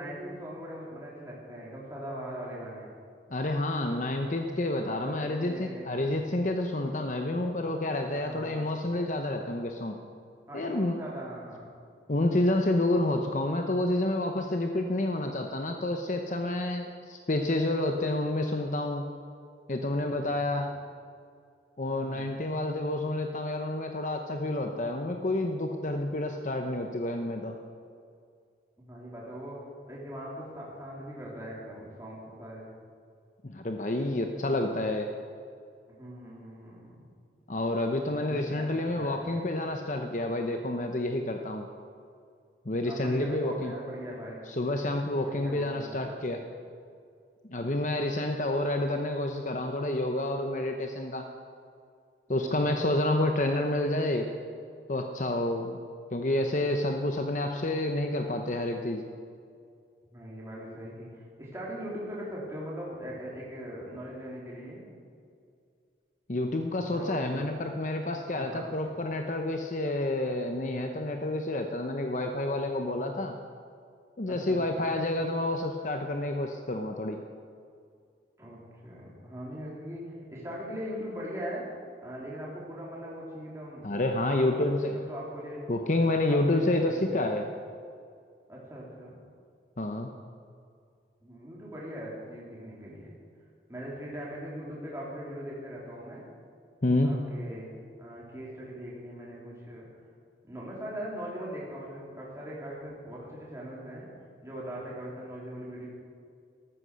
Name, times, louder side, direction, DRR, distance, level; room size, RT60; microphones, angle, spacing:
voice 1, 0.0-2.9 4.8-5.8 8.1-8.7 10.5-11.7 20.3-20.7 21.9-22.3 28.8-32.7 35.9-37.0 38.1-39.4 42.8-44.5 45.2-46.1 52.3-52.8 60.1-64.8 66.9-67.5 68.3-68.7 74.3-74.9 78.4-81.7 82.0-83.9 84.3-85.7 86.3-87.4 88.5-89.1 91.2-93.1 93.7-96.3 97.0-97.7 98.0-99.9 100.4-104.1 104.4-105.9, equal, 15° right, -5 dB, 3.7 m, -40 dB
voice 2, 3.3-10.0 10.5-11.0 12.1-19.0 19.7-20.7 21.8-27.5 33.4-35.1 37.5-41.7 42.6-43.7 44.5-46.4 47.5-51.3 52.3-54.3 54.9-55.8 56.1-59.0 66.3-73.4 74.2-77.2 83.8-84.9 85.7-87.5 89.8-90.1 96.8-97.1, left 1 dB, 45° left, 4 dB, 0.8 m, -29 dB
13.5 x 13.5 x 6.3 m, 2.3 s
head